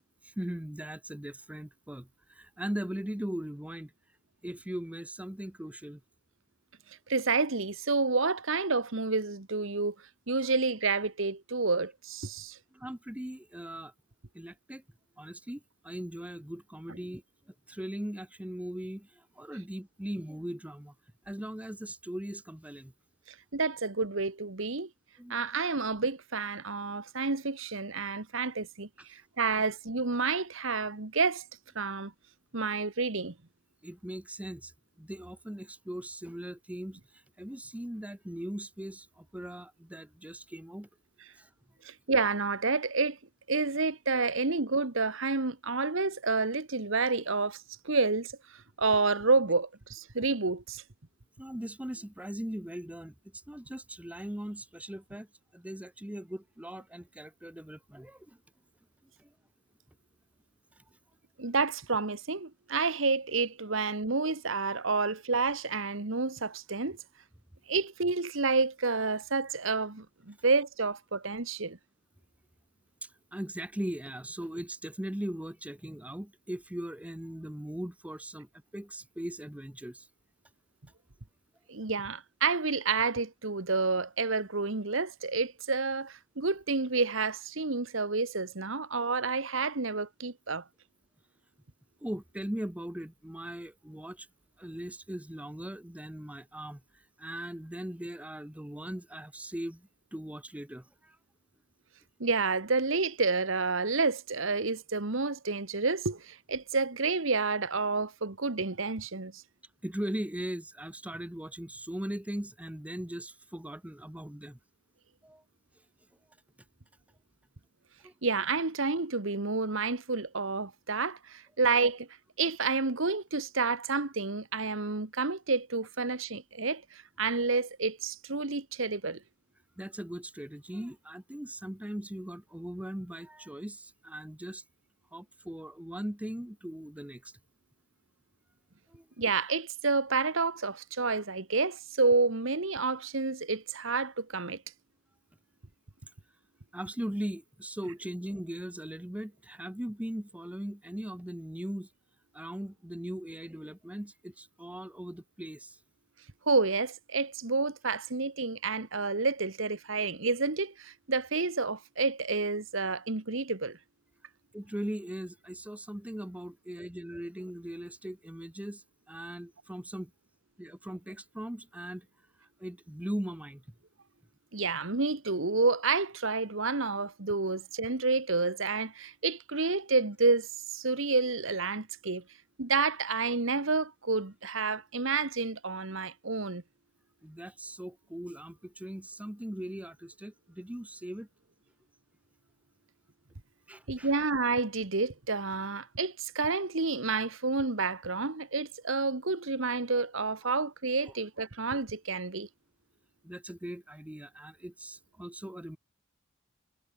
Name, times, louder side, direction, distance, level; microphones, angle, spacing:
voice 1, 0.2-3.9 4.4-6.0 12.7-13.9 14.3-14.8 15.2-20.9 21.2-22.9 25.2-25.4 29.0-29.1 33.8-40.9 41.4-41.5 51.4-55.3 55.5-58.4 59.2-59.3 60.7-60.8 73.0-80.1 92.0-94.3 94.6-101.2 109.8-114.6 115.2-115.4 118.0-118.1 129.8-134.6 135.1-137.4 138.9-139.1 146.7-151.9 152.3-155.8 164.5-170.1 170.6-172.1 172.4-173.7 187.2-191.3 193.7-194.1 201.0-201.2 203.2-205.8, right 1 dB, 5° right, 0.6 m, -39 dB
voice 2, 7.1-9.9 10.3-12.6 23.5-24.9 25.3-31.4 31.7-32.1 32.5-33.3 41.8-43.2 43.5-48.3 48.8-50.8 61.4-67.0 67.7-71.8 81.7-90.6 102.2-109.4 118.2-122.1 122.4-129.2 139.2-144.6 156.5-163.8 174.5-182.2 182.6-186.6 193.9-202.5, right 4 dB, 70° right, 1.5 m, -29 dB
head